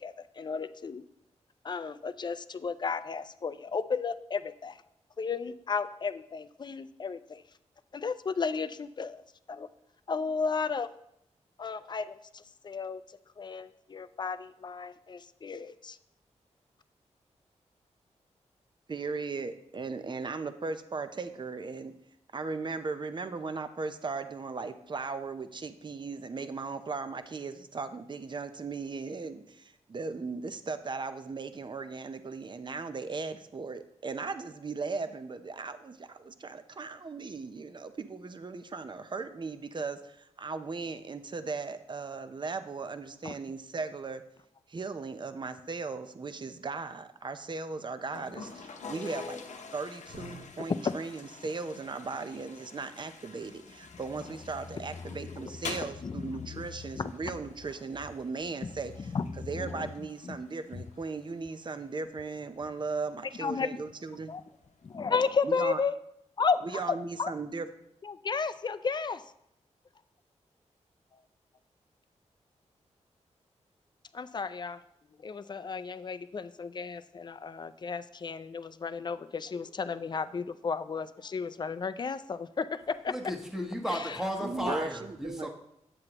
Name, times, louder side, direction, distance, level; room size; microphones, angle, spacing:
voice 1, 0.0-1.0 1.6-4.8 5.2-7.4 7.9-9.2 9.5-9.7 10.1-10.9 11.6-16.0 43.2-43.3 48.8-49.4 50.6-50.9 54.7-55.6 56.0-56.6 56.9-57.3 59.1-59.9 60.2-60.4 63.4-63.7 64.3-64.4 64.8-66.0 66.4-67.3 68.0-69.2 71.1-71.2 74.1-74.8 75.2-83.1 83.9-84.2 84.6-84.8, left 5 dB, 40° left, 0.4 m, -33 dB
voice 2, 18.9-21.9 22.3-44.2 44.7-49.4 49.7-58.9 59.5-64.3 65.4-65.8 66.6-67.7 84.4-85.5, right 4 dB, 40° right, 0.6 m, -37 dB
Toilet flush, 48.1-65.1, left 4 dB, 80° left, 0.8 m, -49 dB
voice 3, 83.1-85.5, equal, 5° right, 1.3 m, -34 dB
7.8 x 7.7 x 2.9 m
cardioid pair, 80°, 12 cm